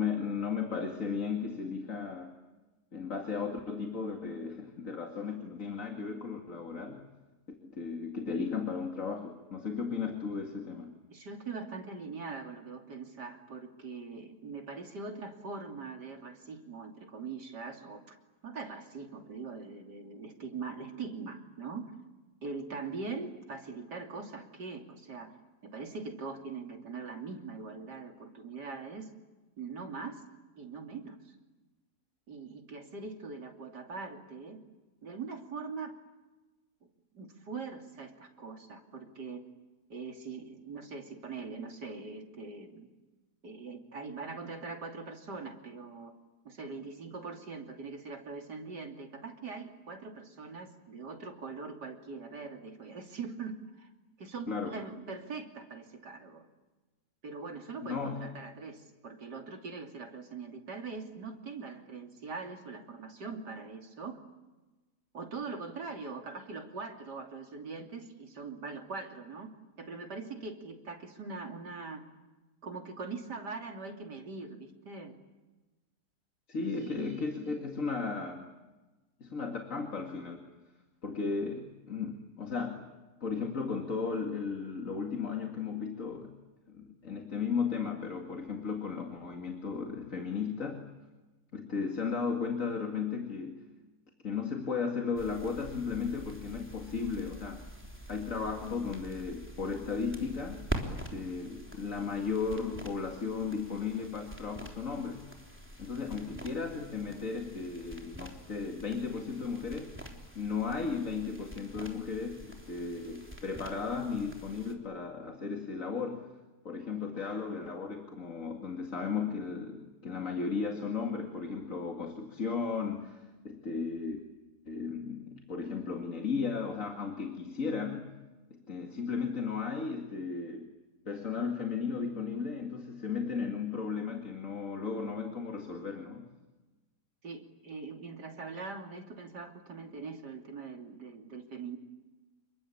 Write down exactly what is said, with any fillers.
me- no me parece bien que se elija en base a otro tipo de, de razones que no tienen nada que ver con lo laboral, este, que te elijan para un trabajo. No sé qué opinas tú de ese tema. Yo estoy bastante alineada con lo que vos pensás, porque me parece otra forma de racismo, entre comillas, o no de racismo, pero digo de, de- de- de estigma, de estigma, ¿no? El también facilitar cosas que, o sea, me parece que todos tienen que tener la misma igualdad de oportunidades, no más y no menos. Y, y que hacer esto de la cuota parte, de alguna forma fuerza estas cosas, porque eh, si, no sé, si ponele, no sé, este, eh, ahí van a contratar a cuatro personas, pero no sé, el veinticinco por ciento tiene que ser afrodescendiente, capaz que hay cuatro personas de otro color cualquiera, verde, voy a decir, que son Claro, per- perfectas para ese cargo. Pero bueno, solo pueden no, contratar a tres, porque el otro tiene que ser afrodescendiente y tal vez no tenga las credenciales o la formación para eso, o todo lo contrario, o capaz que los cuatro afrodescendientes y son, van los cuatro, ¿no? O sea, pero me parece que, que, ta, que es una, una, como que con esa vara no hay que medir, ¿viste? sí, es que, es que es, es una, es una trampa al final, porque, mm, o sea, por ejemplo, con todo el, el- los últimos años que hemos visto en este mismo tema, pero por ejemplo con los movimientos feministas, este, se han dado cuenta de repente que, que no se puede hacer lo de la cuota simplemente porque no es posible. O sea, hay trabajos donde por estadística este, la mayor población disponible para esos trabajos son hombres. Entonces, aunque quieras este, meter este, no sé, veinte por ciento de mujeres, no hay veinte por ciento de mujeres este, preparadas ni disponibles para hacer ese labor. Por ejemplo, te hablo de labores como donde sabemos que, el- que la mayoría son hombres, por ejemplo, construcción, este, em, por ejemplo, minería. O sea, aunque quisieran, este, simplemente no hay este, personal femenino disponible, entonces se meten en un problema que no, luego no ven cómo resolver, ¿no? Sí, eh, mientras hablábamos de esto pensaba justamente en eso, en el tema del, del, del feminismo.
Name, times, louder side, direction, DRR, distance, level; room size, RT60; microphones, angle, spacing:
voice 1, 0.0-2.3 2.9-7.1 7.6-10.9 54.5-54.8 57.9-58.3 76.5-78.4 79.2-80.5 81.0-82.9 83.2-86.4 86.7-90.9 91.5-93.6 94.2-97.7 98.1-105.3 105.8-110.0 110.3-116.3 116.6-124.2 124.7-128.1 128.5-130.7 131.1-136.3, left 5 dB, 50° left, 2 dB, 2.6 m, -35 dB
voice 2, 11.1-18.2 18.4-21.9 22.4-25.4 25.6-29.1 29.6-30.2 30.6-31.4 32.3-34.6 35.0-35.9 37.1-39.4 39.9-42.9 43.4-46.1 46.5-53.9 54.2-56.5 57.2-64.2 65.1-69.5 69.8-72.0 72.6-75.1 76.7-77.6 78.2-78.4 137.2-141.8, right 4 dB, 85° right, 3 dB, 3.5 m, -42 dB
sound 1, 95.2-114.7, equal, 5° right, 3.5 m, -45 dB
28.0 x 23.5 x 8.7 m, 1.2 s
omnidirectional pair, 1.7 m